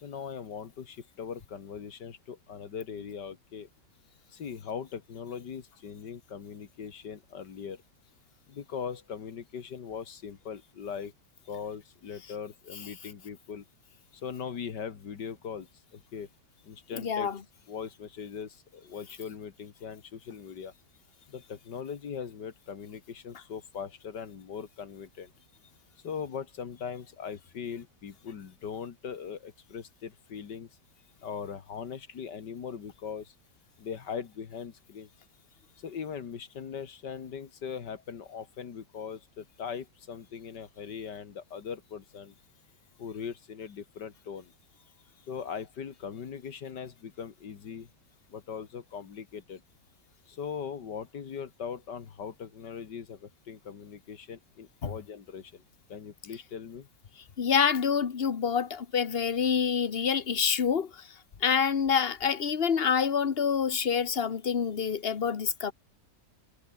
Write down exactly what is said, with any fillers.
So now I want to shift our conversations to another area. Okay, see how technology is changing communication earlier because communication was simple like calls, letters, and meeting people. So now we have video calls, okay, instant Yeah, text, voice messages, virtual meetings, and social media. The technology has made communication so faster and more convenient. So, but sometimes I feel people don't uh, express their feelings or honestly anymore because they hide behind screens. So even misunderstandings uh, happen often because they type something in a hurry and the other person who reads in a different tone. So I feel communication has become easy but also complicated. So what is your thought on how technology is affecting communication in our generation? Can you please tell me? yeah, dude, you brought up a very real issue, and uh, I- even I want to share something the, about this.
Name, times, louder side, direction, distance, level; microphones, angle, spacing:
voice 1, 0.0-3.7 4.3-7.8 8.5-11.1 11.5-13.6 14.1-16.3 16.6-17.3 17.7-20.7 21.3-25.3 26.0-30.7 31.2-33.3 33.8-35.1 35.8-42.3 43.0-44.5 45.3-47.9 48.3-49.6 50.3-55.6 55.9-56.9, left 7 dB, 80° left, 2.4 m, -40 dB
voice 2, 17.0-17.4 54.8-54.9 57.4-61.1 61.4-65.7, left 7 dB, 40° left, 1.3 m, -27 dB
omnidirectional pair, 1.8 m